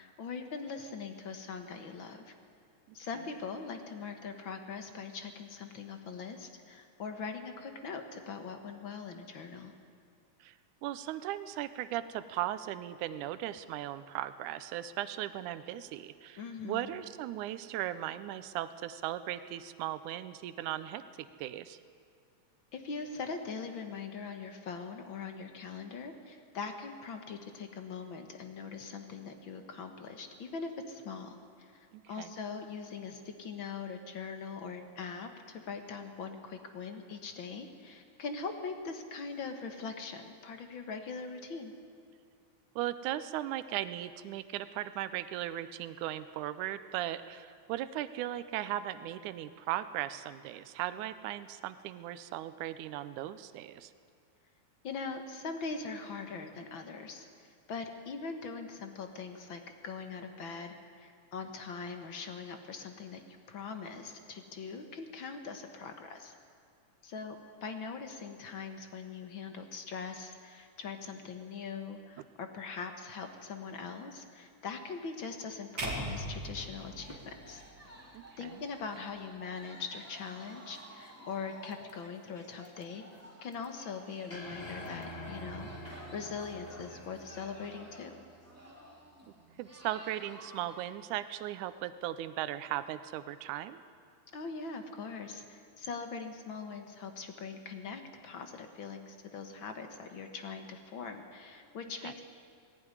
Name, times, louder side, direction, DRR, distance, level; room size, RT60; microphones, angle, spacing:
voice 1, 0.0-2.3 2.9-9.7 16.4-16.9 22.7-41.7 54.8-57.3 57.7-66.3 67.0-77.6 78.4-83.0 83.4-88.2 94.3-102.2, left 5 dB, 50° left, 6 dB, 1.7 m, -42 dB
voice 2, 10.8-21.8 31.9-32.3 42.8-53.9 78.1-78.6 89.6-93.8 102.0-102.1, right 13 dB, 85° right, 12 dB, 2.1 m, -37 dB
sound 1, 75.8-78.0, right 1 dB, 35° right, 3.3 m, -39 dB
sound 2, 76.4-90.8, equal, 5° right, 2.1 m, -53 dB
sound 3, 84.3-88.7, left 1 dB, 25° left, 1.8 m, -46 dB
19.0 x 16.0 x 9.6 m, 2.3 s
omnidirectional pair, 3.4 m